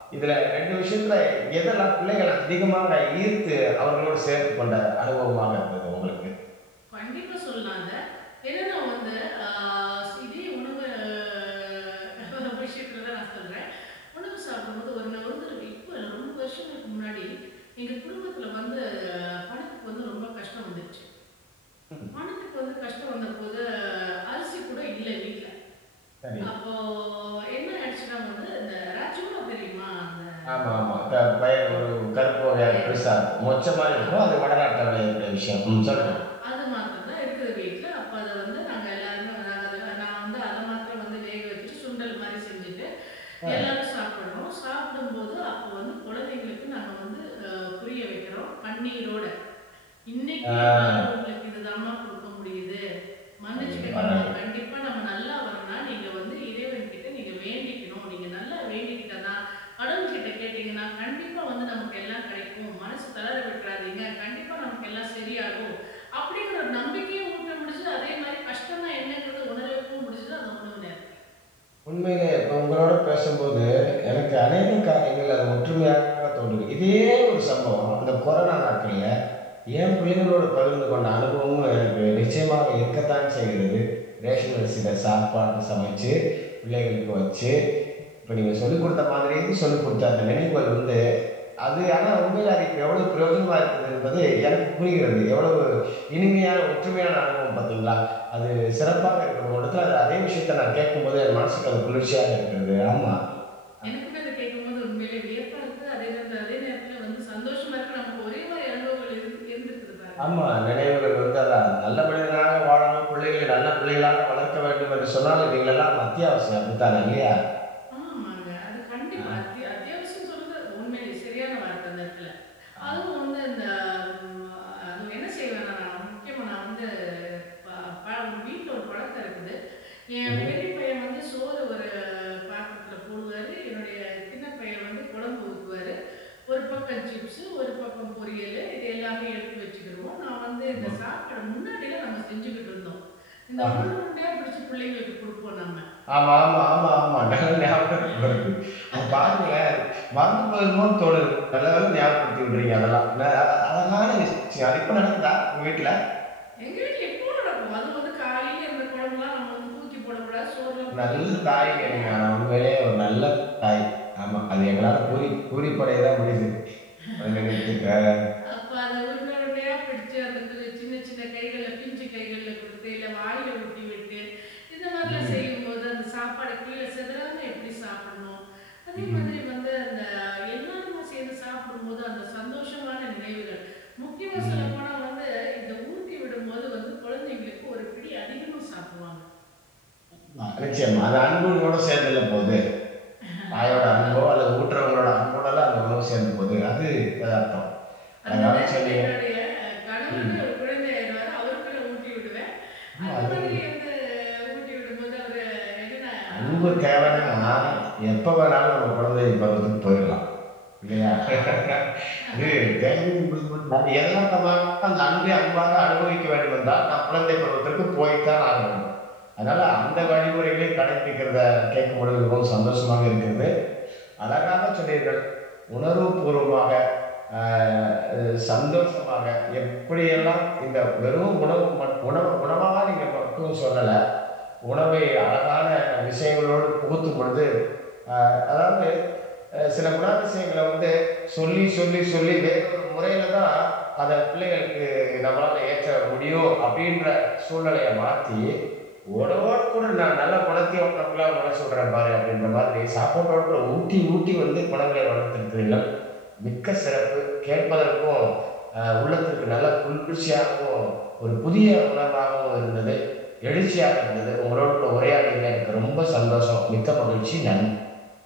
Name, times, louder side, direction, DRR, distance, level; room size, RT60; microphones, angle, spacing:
voice 1, 0.1-6.3 22.0-22.1 26.2-26.5 30.4-36.2 43.4-43.6 50.4-51.0 53.6-54.3 71.9-79.2 79.7-83.9 84.2-87.8 88.2-91.2 91.6-98.0 98.3-103.2 103.8-103.9 110.2-117.4 119.2-119.4 122.8-123.0 130.3-130.5 140.7-140.9 143.6-143.8 146.1-156.0 160.9-163.3 163.6-163.9 164.2-166.8 167.2-168.3 175.1-175.4 179.0-179.3 184.4-184.7 190.3-192.7 193.5-197.6 198.3-199.1 200.1-200.3 202.9-203.6 206.3-210.2 210.8-218.9 219.4-223.6 223.9-225.2 225.7-226.9 227.3-234.1 234.6-237.6 238.1-239.1 239.5-248.6 249.1-255.9 256.4-258.3 258.7-260.9 261.2-263.0 263.4-267.7, equal, 5° right, -4 dB, 0.4 m, -22 dB
voice 2, 6.9-8.1 8.4-17.4 17.8-21.0 22.1-25.5 26.4-31.1 31.7-31.9 32.6-33.0 33.9-34.2 35.9-49.3 50.1-53.0 53.4-71.2 80.0-80.3 84.4-84.8 98.9-99.1 102.0-102.1 103.2-103.4 103.8-110.3 117.9-122.3 122.6-143.0 143.2-145.8 148.0-148.4 148.9-149.6 156.6-162.2 164.5-165.2 167.0-167.7 168.4-189.2 193.2-194.2 198.2-207.5 210.9-213.0 219.7-220.5 230.1-230.3 249.3-249.5, left 1 dB, 65° left, -4 dB, 0.7 m, -33 dB
2.8 x 2.3 x 3.1 m, 1.4 s
head